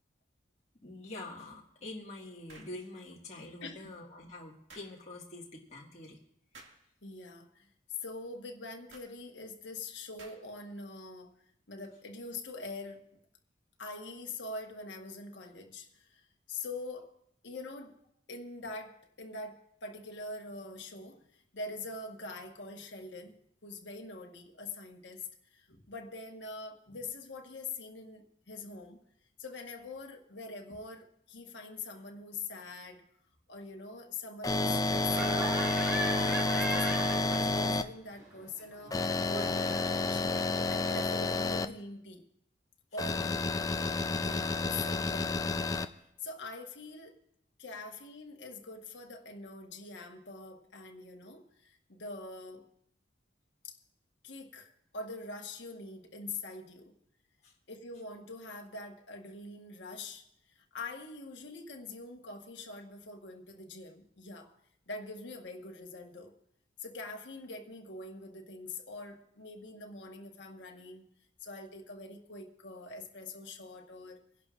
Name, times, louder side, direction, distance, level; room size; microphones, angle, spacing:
voice 1, 0.8-6.2 57.4-57.5, left 2 dB, 35° left, 1.8 m, -46 dB
Cap Slaps, 2.5-2.8 4.7-4.9 6.5-6.8 8.9-9.1 10.2-10.6, right 3 dB, 75° right, 2.1 m, -53 dB
voice 2, 7.0-7.7 8.0-11.3 11.7-13.2 13.8-16.2 16.5-17.2 17.4-18.0 18.3-29.0 29.4-33.0 33.5-35.6 36.1-42.2 42.9-43.5 44.1-45.6 46.2-47.2 47.6-52.7 53.6-53.8 54.2-57.0 57.7-64.5 64.9-66.4 66.8-71.1 71.4-74.2, left 3 dB, 75° left, 1.3 m, -44 dB
sound 1, 34.4-37.8 38.9-41.7 43.0-45.9, left 2 dB, 20° left, 0.4 m, -30 dB
Laughter, 35.1-37.8 38.1-41.0, right 1 dB, 15° right, 6.3 m, -39 dB
26.0 x 11.0 x 2.5 m
head